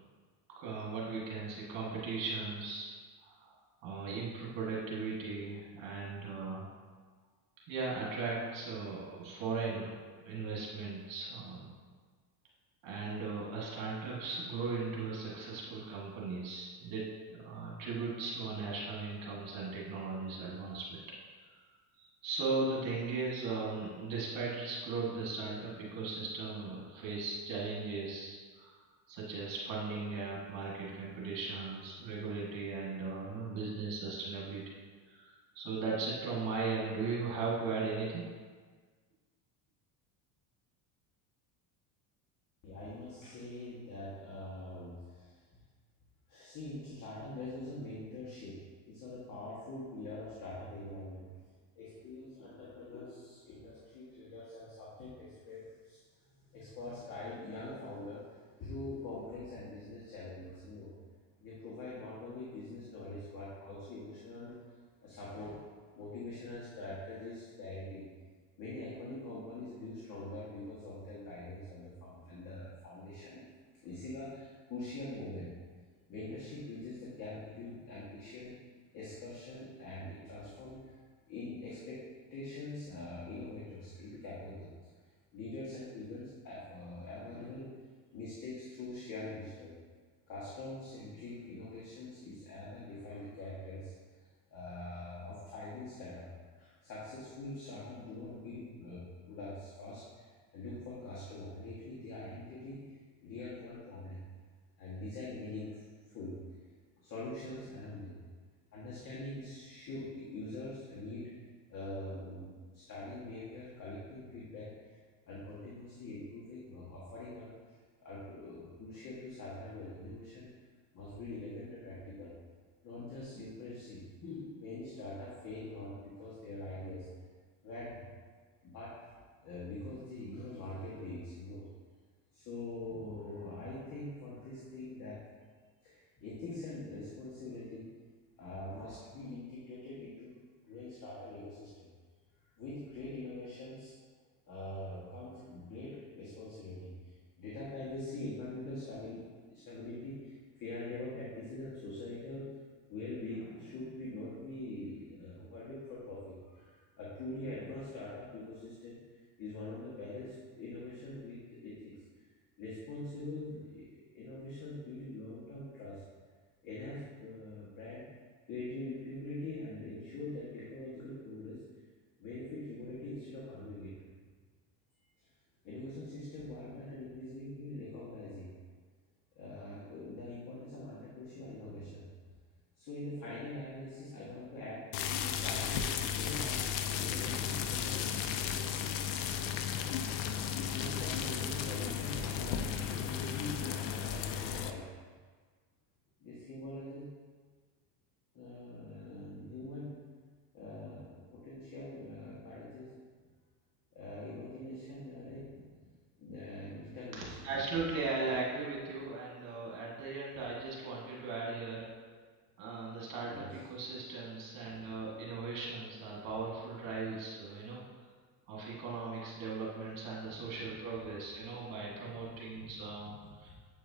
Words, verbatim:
uh, what we can say competitions, uh, improve productivity, and uh, yeah, attracts uh, foreign investments, um, and uh, as startups grow into a successful companies that uh, tributes to our national incomes and technologies advancement. So the thing is, um, despite its growth, the startup ecosystem face challenges such as funding gap, market competitions, regulatory, and uh, you know, business sustainability. So that's it from my end. Do you have to add anything? I must say that um, see, startup business and mentorship. These are the powerful pillar of startup environment. Experienced entrepreneurs, industry leaders, and subject experts experts guide young founder through complex and business challenges. You know, they provide not only business knowledge but also emotional uh, support, motivation, and strategies clarity. Many iconic companies grew stronger because of their guidance of the found and the foundation. This is a crucial moment. Mentorship bridges the gap between ambition, excursion, and it transforms in expectations uh, innovators into capable leaders and prevents av- uh, avoidable mistakes through shared wisdom. Custom-centric innovations is another defining characters uh, of thriving startup. Successful startup do not build uh, products first; they look for customer. Lately, they identify real-world problem and design meaningful solutions around them. Understanding su- users' need, um, studying behavior, collecting feedback, and continuously improving uh, offering are, are uh, crucial to survival. Innovation must be relevant and practical, not just impressive. Many startups fail not because their ideas bad, but uh, because they ignore market needs. You know, so I think for this thing that ethics and responsibility uh, must be integrated into growing startup ecosystem. With great innovations uh, comes great responsibility. Data privacy, environmental stabil- stability, fair labor practices, and societal well-being should be not be uh, overlooked for profit. A truly advanced startup ecosystem is one of the balanced innovation with ethics. Responsible i- innovations build long-term trust, enhance uh, brand credibility, and ensure that technological progress benefit humanity instead of harming it. Education system worldwide are increasingly recognizing uh, the importance of entrepreneurship and innovation. So, in the final analysis, I want to add this symbolizes uh, human uh, potential, uh, courageous uh, imagination, uh, right, uh, determination. Absolutely, I'll agree with you. And uh, at the end, I just wanted to add here uh, the startup Yes. ecosystems and uh, innovations are powerful drives, uh, you know, of economics developments and the social progress. You know, by promoting uh,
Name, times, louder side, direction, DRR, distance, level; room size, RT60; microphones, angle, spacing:
voice 1, 0.6-2.9 3.2-3.5 3.8-6.7 7.7-9.9 10.2-11.7 12.8-21.0 22.0-28.8 29.1-34.6 35.1-38.3 207.1-211.9 212.6-217.8 218.5-223.1 223.4-223.5, right 4 dB, 65° right, -4 dB, 1.8 m, -38 dB
voice 2, 42.6-45.4 46.3-51.3 51.7-56.0 56.4-60.9 61.4-64.6 65.0-65.7 65.9-68.0 68.6-73.4 73.8-75.5 76.1-78.6 78.9-81.0 81.3-82.0 82.3-84.7 85.3-87.7 88.1-89.7 90.3-93.9 94.5-96.3 96.6-104.2 104.8-106.4 107.0-108.2 108.7-111.3 111.7-115.0 115.3-117.5 118.0-120.5 120.9-122.3 122.8-127.1 127.6-128.1 128.6-131.7 132.3-135.2 135.8-137.9 138.4-140.3 140.6-141.9 142.6-143.9 144.5-152.6 152.9-162.2 162.6-163.8 164.1-166.0 166.6-168.1 168.5-171.6 172.2-173.9 175.2-175.3 175.6-178.5 179.3-182.1 182.8-184.8 185.2-188.7 190.6-194.9 196.2-197.1 198.3-200.0 200.5-202.9 203.9-205.6 206.2-207.5 208.2-208.4 213.2-213.5 220.3-220.6 221.0-221.1 222.6-222.7 223.0-223.1 223.4-223.5, left 2 dB, 40° left, -8 dB, 1.6 m, -44 dB
sound 1, 184.9-194.7, left 8 dB, 85° left, 0.6 m, -35 dB
7.9 x 4.6 x 2.7 m, 1.5 s
supercardioid pair, 110°, 48 cm